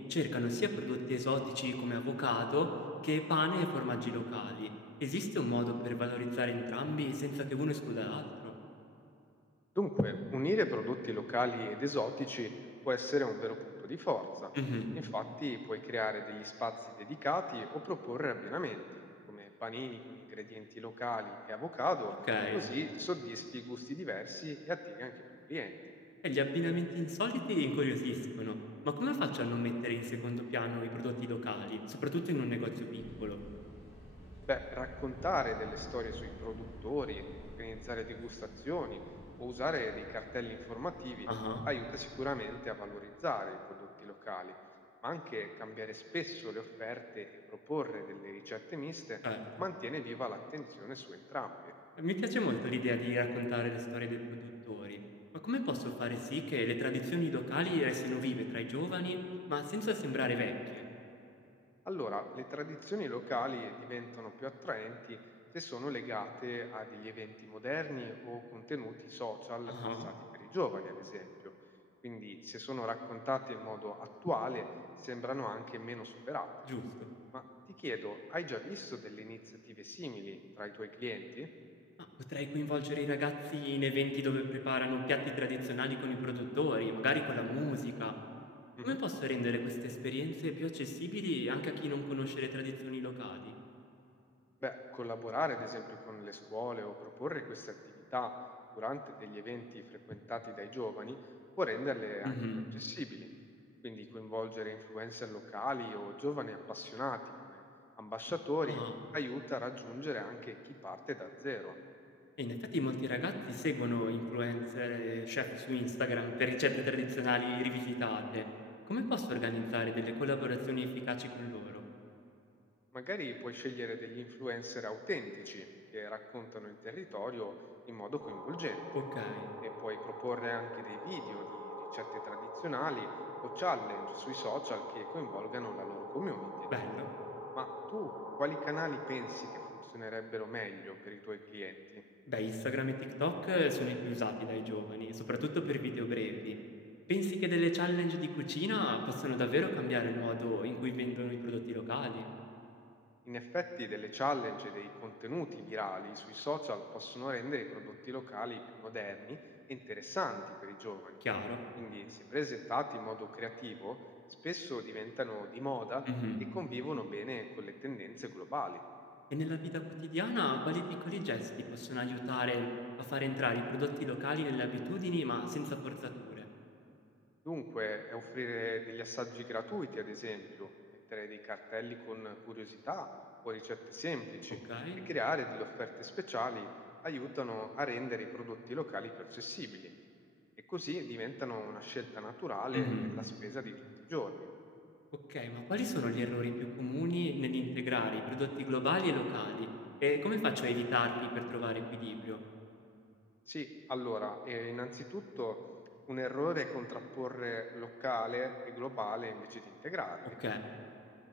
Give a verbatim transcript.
cercano sia prodotti esotici come avocado che pane e formaggi locali. Esiste un modo per valorizzare entrambi senza che uno escluda l'altro? Dunque, unire prodotti locali ed esotici può essere un vero punto di forza. Mhm. Infatti, puoi creare degli spazi dedicati o proporre abbinamenti, come panini con ingredienti locali e avocado, Ok. così soddisfi gusti diversi e attiri anche più clienti. E gli abbinamenti insoliti incuriosiscono, ma come faccio a non mettere in secondo piano i prodotti locali, soprattutto in un negozio piccolo? Beh, raccontare delle storie sui produttori, organizzare degustazioni o usare dei cartelli informativi Ah. aiuta sicuramente a valorizzare i prodotti locali, ma anche cambiare spesso le offerte e proporre delle ricette miste Certo. mantiene viva l'attenzione su entrambi. Mi piace molto l'idea di raccontare le storie dei produttori, ma come posso fare sì che le tradizioni locali restino vive tra i giovani, ma senza sembrare vecchie? Allora, le tradizioni locali diventano più attraenti se sono legate a degli eventi moderni o contenuti social pensati Ah, per i giovani, ad esempio. Quindi, se sono raccontate in modo attuale, sembrano anche meno superate. giusto. Ma ti chiedo, hai già visto delle iniziative simili tra i tuoi clienti? Ma potrei coinvolgere i ragazzi in eventi dove preparano piatti tradizionali con i produttori, magari con la musica. Come Mhm. posso rendere queste esperienze più accessibili anche a chi non conosce le tradizioni locali? Beh, collaborare ad esempio con le scuole o proporre queste attività durante degli eventi frequentati dai giovani può renderle anche più Mhm. accessibili. Quindi coinvolgere influencer locali o giovani appassionati come ambasciatori Ah. aiuta a raggiungere anche chi parte da zero. E in effetti molti ragazzi seguono influencer e chef su Instagram per ricette tradizionali rivisitate. Come posso organizzare delle collaborazioni efficaci con loro? Magari puoi scegliere degli influencer autentici che raccontano il territorio in modo coinvolgente Ok. e puoi proporre anche dei video di ricette tradizionali o challenge sui social che coinvolgano la loro community. Bello. Ma tu quali canali pensi che funzionerebbero meglio per i tuoi clienti? Beh, Instagram e TikTok sono i più usati dai giovani, soprattutto per video brevi. Pensi che delle challenge di cucina possano davvero cambiare il modo in cui vendono i prodotti locali? In effetti delle challenge e dei contenuti virali sui social possono rendere i prodotti locali più moderni e interessanti per i giovani. Chiaro? Quindi, se presentati in modo creativo, spesso diventano di moda e Mhm. convivono bene con le tendenze globali. E nella vita quotidiana quali piccoli gesti possono aiutare a fare entrare i prodotti locali nelle abitudini, ma senza forzature? Dunque, è offrire degli assaggi gratuiti, ad esempio, mettere dei cartelli con curiosità o ricette semplici Ok? e creare delle offerte speciali aiutano a rendere i prodotti locali più accessibili e così diventano una scelta naturale nella Mhm. spesa di tutti i giorni. Ok, ma quali sono gli errori più comuni nell'integrare i prodotti globali e locali? E come faccio a evitarli per trovare equilibrio? Sì, allora, eh, innanzitutto un errore è contrapporre locale e globale invece di integrarli. Ok,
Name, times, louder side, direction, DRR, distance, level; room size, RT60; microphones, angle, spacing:
voice 1, 0.1-2.7 3.0-4.7 5.0-8.5 14.6-14.9 22.3-22.6 26.2-28.6 28.8-33.4 41.3-41.6 49.2-49.4 52.0-55.0 55.4-59.2 59.5-60.8 69.7-70.1 76.7-76.8 82.3-88.1 88.8-93.5 102.2-102.6 108.6-108.9 112.4-118.5 118.9-121.8 128.9-129.5 136.7-137.1 142.3-146.6 147.1-152.3 161.2-161.6 166.1-166.4 169.3-171.4 171.7-172.7 173.0-176.5 184.7-185.0 192.7-193.1 195.3-199.7 200.0-202.4 210.4-210.6, left 2 dB, 55° left, 7 dB, 0.8 m, -35 dB
voice 2, 9.8-12.5 12.8-14.5 14.9-22.1 22.5-25.2 25.5-25.8 34.4-37.2 37.6-39.0 39.4-41.3 41.6-44.5 45.0-49.2 49.6-51.7 61.9-65.2 65.5-70.1 70.4-71.5 72.0-74.7 75.0-76.5 77.3-77.4 77.8-79.4 79.7-81.5 88.8-89.0 94.6-98.3 98.7-101.2 101.6-102.4 102.8-103.3 103.8-107.6 108.0-108.8 109.1-110.6 110.8-111.8 122.9-127.6 127.9-128.8 129.6-133.1 133.4-136.5 137.5-138.1 138.4-142.0 153.3-159.4 159.7-161.2 161.8-164.0 164.4-166.0 166.5-168.8 177.4-180.7 181.1-183.1 183.4-184.6 185.1-186.7 187.0-189.9 190.7-193.8 194.0-194.5 203.5-205.6 206.1-210.4, left 1 dB, 10° left, 7 dB, 0.5 m, -39 dB
sound 1, 33.0-42.5, equal, 30° left, 2.3 m, -50 dB
sound 2, 128.2-139.7, left 1 dB, 5° right, 2.4 m, -44 dB
15.5 x 5.5 x 8.8 m, 2.6 s
head